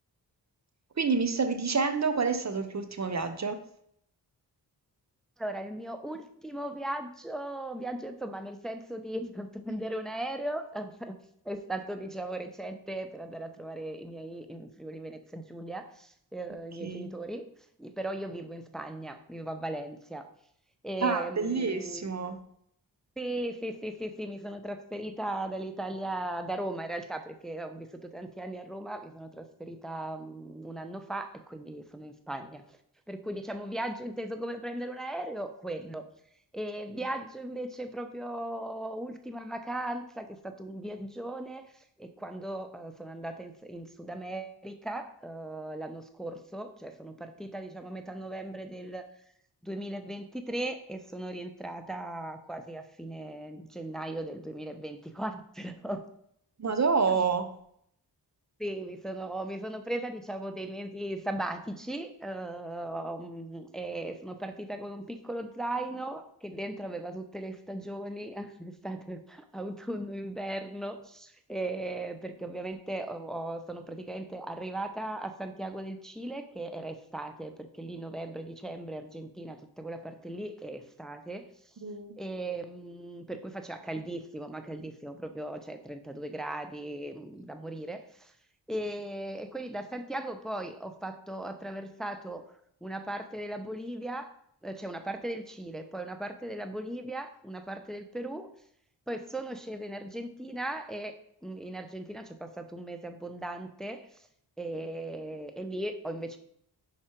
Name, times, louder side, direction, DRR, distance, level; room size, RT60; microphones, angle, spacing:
voice 1, 1.0-3.6 9.7-9.8 16.8-17.1 21.0-22.4 56.6-57.5 81.8-82.1, right 5 dB, 40° right, 9 dB, 0.7 m, -28 dB
voice 2, 5.4-11.2 11.4-17.5 17.8-20.3 20.8-22.1 23.2-32.6 33.1-36.1 36.5-49.1 49.6-56.0 57.1-57.2 58.6-81.4 82.2-88.3 88.7-92.4 92.8-94.3 94.6-98.5 99.1-101.2 101.4-104.2 104.6-106.4, right 1 dB, ahead, 7 dB, 0.7 m, -37 dB
5.5 x 4.9 x 4.5 m, 0.70 s
cardioid pair, 50°, 42 cm